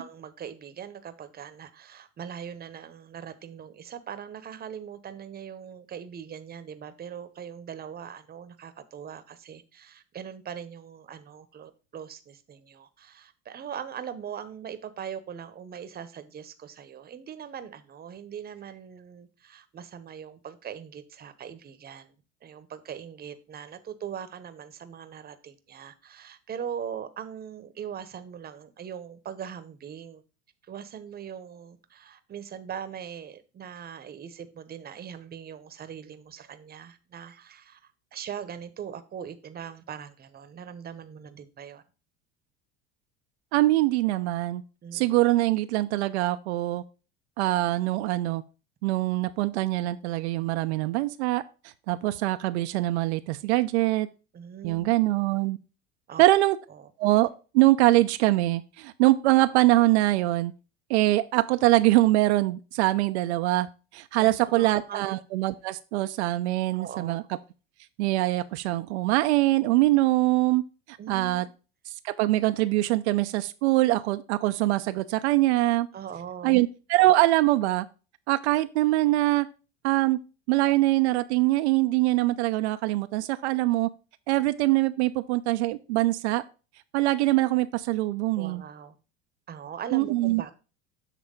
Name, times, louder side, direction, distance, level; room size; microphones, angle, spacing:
voice 1, 0.0-22.1 22.4-30.2 30.6-41.8 44.8-45.1 54.3-54.9 56.1-56.3 56.7-56.9 64.2-65.1 66.7-67.2 71.0-71.5 75.9-76.6 88.4-89.0 89.5-90.5, right 8 dB, 30° right, 0.8 m, -41 dB
voice 2, 43.5-44.6 44.9-46.8 47.4-48.4 48.8-51.4 51.9-54.1 54.6-55.6 56.2-56.6 57.0-60.5 60.9-63.7 63.9-67.2 68.0-70.6 70.9-71.5 72.0-75.9 76.4-77.9 78.3-79.5 79.8-80.2 80.5-83.9 84.3-86.4 86.9-88.6 89.9-90.4, right 17 dB, 80° right, 0.5 m, -23 dB
7.4 x 3.4 x 5.1 m
supercardioid pair, 95°, 33 cm